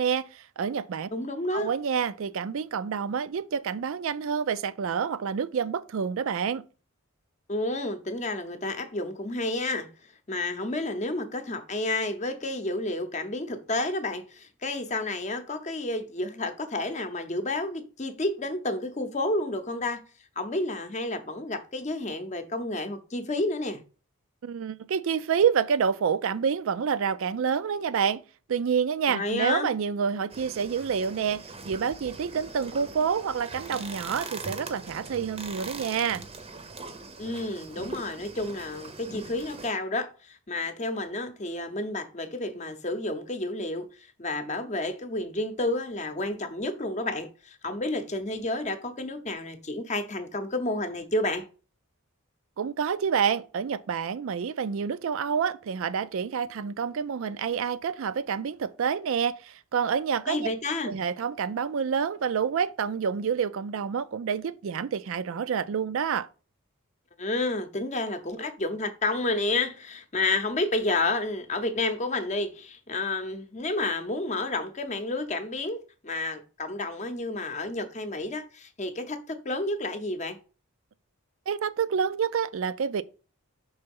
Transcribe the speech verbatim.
Nè, ở Nhật Bản Đúng, đúng đó. ở nha thì cảm biến cộng đồng á, giúp cho cảnh báo nhanh hơn về sạt lở hoặc là nước dâng bất thường đó bạn. Ồ, tính ra là người ta áp dụng cũng hay á. Mà không biết là nếu mà kết hợp a i với cái dữ liệu cảm biến thực tế đó bạn, cái sau này á, có cái ờ, dự- là có thể nào mà dự báo cái chi tiết đến từng cái khu phố luôn được không ta? Không biết là hay là vẫn gặp cái giới hạn về công nghệ hoặc chi phí nữa nè. Ừm, cái chi phí và cái độ phủ cảm biến vẫn là rào cản lớn đó nha bạn. Tuy nhiên á nha, Vậy nếu á. mà nhiều người họ chia sẻ dữ liệu nè, dự báo chi tiết đến từng khu phố hoặc là cánh đồng nhỏ thì sẽ rất là khả thi hơn nhiều đó nha. Ừm, đúng rồi, nói chung là cái chi phí nó cao đó. Mà theo mình á, thì, à, minh bạch về cái việc mà sử dụng cái dữ liệu và bảo vệ cái quyền riêng tư á, là quan trọng nhất luôn đó bạn. Không biết là trên thế giới đã có cái nước nào nè triển khai thành công cái mô hình này chưa bạn? Cũng có chứ bạn, ở Nhật Bản, Mỹ và nhiều nước châu Âu á, thì họ đã triển khai thành công cái mô hình a i kết hợp với cảm biến thực tế nè. Còn ở Nhật á Hay nha, vậy thì ta? hệ thống cảnh báo mưa lớn và lũ quét tận dụng dữ liệu cộng đồng á, cũng để giúp giảm thiệt hại rõ rệt luôn đó. À, tính ra là cũng áp dụng thành công rồi nè. Mà không biết bây giờ ừm, ở Việt Nam của mình đi, ờ, nếu mà muốn mở rộng cái mạng lưới cảm biến mà cộng đồng á, như mà ở Nhật hay Mỹ đó, thì cái thách thức lớn nhất là cái gì bạn? Cái thách thức lớn nhất á, là cái việc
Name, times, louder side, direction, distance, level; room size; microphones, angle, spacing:
voice 1, 0.0-1.1 1.5-6.6 24.4-28.2 28.5-36.2 52.6-60.5 60.9-66.3 81.5-83.0, right 7 dB, 65° right, 0.4 m, -28 dB
voice 2, 1.1-1.7 7.5-20.0 20.4-23.8 29.1-29.7 37.2-51.5 60.3-61.0 67.2-80.4, left 2 dB, 30° left, 0.7 m, -30 dB
sound 1, 30.3-39.7, right 3 dB, 25° right, 0.7 m, -41 dB
5.5 x 3.9 x 5.3 m
head